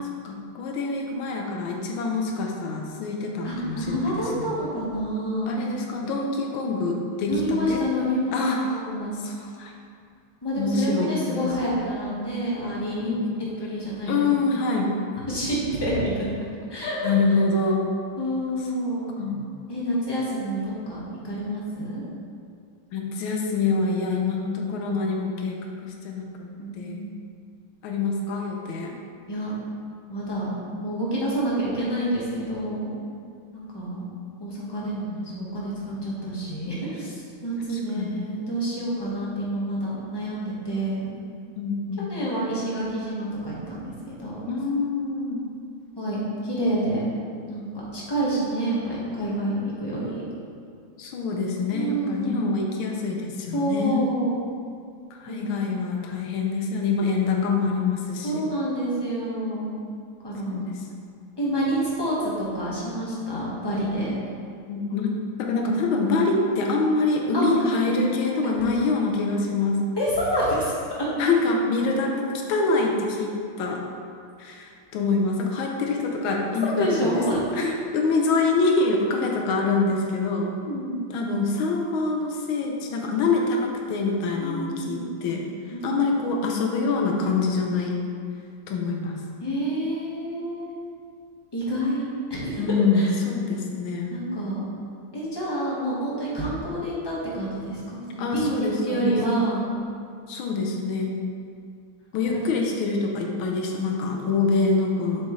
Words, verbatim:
そっか、ゴールデンウィーク前やから一番もしかしたら空いてたんかもしれないですね。あれですか、ドンキーコングできたて。あ、そうなんや。まあでも面それもね、す白いですね。ごい早く並んで、アーリーエントリーじゃないけど、うん、はい。走って、みたいな。なるほど。うそっーん。か。え、夏休みどっか行かれます？夏休みはいや、今のところ何も計画してなくって。ありますか、予定？いや、まだ、もう動き出さなきゃいけないんですけど、なんか、大阪でもね、そうお金使っちゃったし、夏確かね、に。どうしようかなって今まだ悩んでて、去うん年は石垣島とか行ったんですけど、うん。うーん。すごい綺麗で、なんか近いしね、やっぱり海外行くより。そうですうね。やっぱ日本はん。行きやすいですよね。そう、海外は大変ですよね。今円高もありますし。そうなんですよ。だから、そうです。え、マリンスポーツとかしましたバリで？全くなんか多分バリってあんまり海あ、入る系のがないような気がします。え、そうなんですか？なんか見るだけ汚いって聞いたと思います。なんか入ってる人とかいなかっ嘘でしたです。ょ？海沿いにカフェとかあるんですけど、うん。多分サーファーの聖地、なんか波高くてみたいなのを聞いて、あんまりこう遊ぶような感じじゃないと思います。えー、意外。うん、そうですね。なんか、え、じゃあもう本当に観光で行ったって感じですか？そのあ、ビーそうです、チっていうよりそうです。は、そうですね。もうゆっくりしてる人がいっぱいでした。なんかあの欧米のこの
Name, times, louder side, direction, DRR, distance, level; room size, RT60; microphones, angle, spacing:
voice 1, 0.2-4.6 5.5-7.8 8.3-8.6 9.2-9.7 10.6-11.5 13.0-13.3 14.1-14.9 17.0-17.9 19.2-19.5 22.9-26.5 26.8-27.0 27.8-28.9 37.7-38.3 41.5-42.1 44.5-45.4 51.0-54.1 55.1-58.4 60.5-60.8 64.7-69.8 71.2-73.8 74.4-77.2 77.5-80.5 81.1-85.4 85.8-88.0 88.7-89.2 92.6-94.2 98.2-99.2 100.3-101.2 102.1-105.3, left 3 dB, 85° left, 1 dB, 1.6 m, -25 dB
voice 2, 3.4-5.7 7.3-8.4 8.7-9.2 10.4-13.1 13.6-14.2 14.6-14.8 15.3-16.3 16.7-17.1 18.2-19.1 19.7-22.0 26.6-27.1 29.3-29.5 30.1-30.5 30.8-32.9 33.5-34.1 34.4-41.1 42.0-44.5 46.0-47.0 47.5-50.2 51.7-52.5 53.5-54.3 55.3-55.4 58.2-59.7 60.2-60.6 61.4-64.1 67.3-67.6 70.0-70.7 71.0-71.1 76.8-77.5 80.6-81.0 84.4-85.2 85.7-86.0 89.4-90.7 91.5-92.0 92.3-92.6 92.9-93.1 94.1-94.6 95.1-99.7, right 1 dB, 15° left, -7 dB, 1.1 m, -28 dB
7.2 x 5.1 x 3.1 m, 2.3 s
omnidirectional pair, 2.2 m